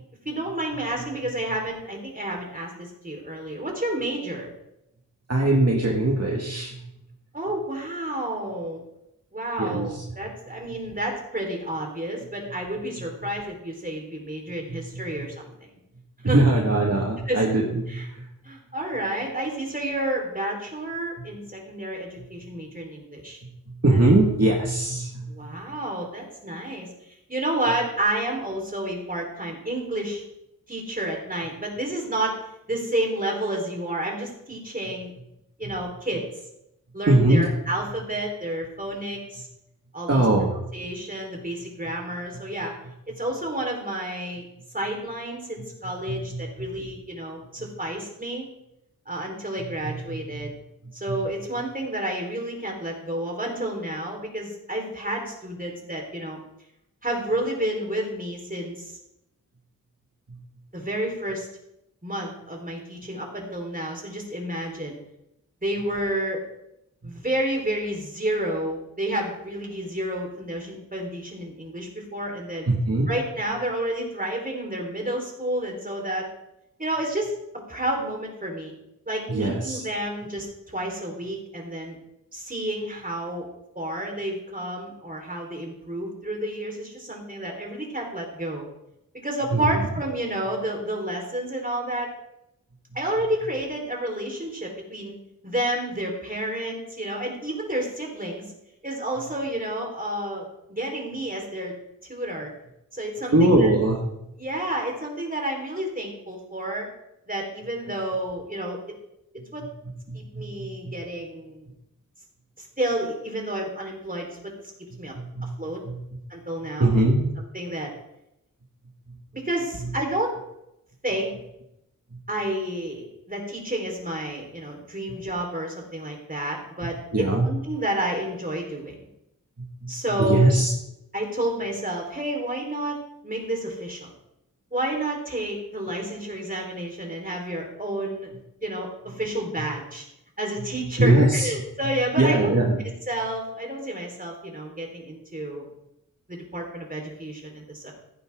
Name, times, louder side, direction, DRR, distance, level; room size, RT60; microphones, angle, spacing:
voice 1, 0.2-4.5 7.3-8.8 9.3-15.7 16.2-16.4 17.3-17.4 17.9-18.0 18.4-23.4 25.3-26.9 27.3-30.2 30.7-32.4 32.7-35.1 35.6-36.3 36.9-39.5 39.9-40.2 40.7-42.7 43.1-44.4 44.7-48.5 49.1-50.5 50.9-56.4 57.0-59.0 60.7-61.5 62.0-65.0 65.6-66.4 67.0-72.7 73.1-76.2 76.8-78.7 79.1-82.0 82.3-83.5 83.7-88.7 89.2-92.1 92.9-95.2 95.4-98.4 98.8-101.7 102.1-102.5 102.9-103.7 104.4-106.9 107.3-108.8 109.3-109.7 110.1-111.7 112.6-114.5 115.0-115.1 115.4-115.8 116.3-116.9 117.5-117.9 119.3-120.4 121.0-121.3 122.3-129.0 129.9-130.5 131.1-133.0 133.2-134.1 134.7-138.3 138.6-140.0 140.4-142.5 143.1-145.7 146.3-147.9, right 1 dB, 25° right, 0 dB, 4.4 m, -30 dB
voice 2, 5.3-6.8 9.6-10.1 14.7-15.3 16.2-18.3 23.7-25.5 35.6-35.7 37.1-37.5 40.1-40.7 46.1-46.7 49.6-50.5 51.1-51.2 60.3-60.4 72.7-73.1 79.3-79.8 89.5-89.9 103.3-104.0 110.1-110.9 115.1-115.5 115.8-116.0 116.8-117.3 122.1-122.2 127.1-127.5 129.6-129.9 130.2-130.7 139.6-139.7 141.0-141.5 142.2-142.8, right 2 dB, 45° right, -2 dB, 2.0 m, -22 dB
15.5 x 11.0 x 3.8 m, 0.84 s
wide cardioid pair, 55°, 34 cm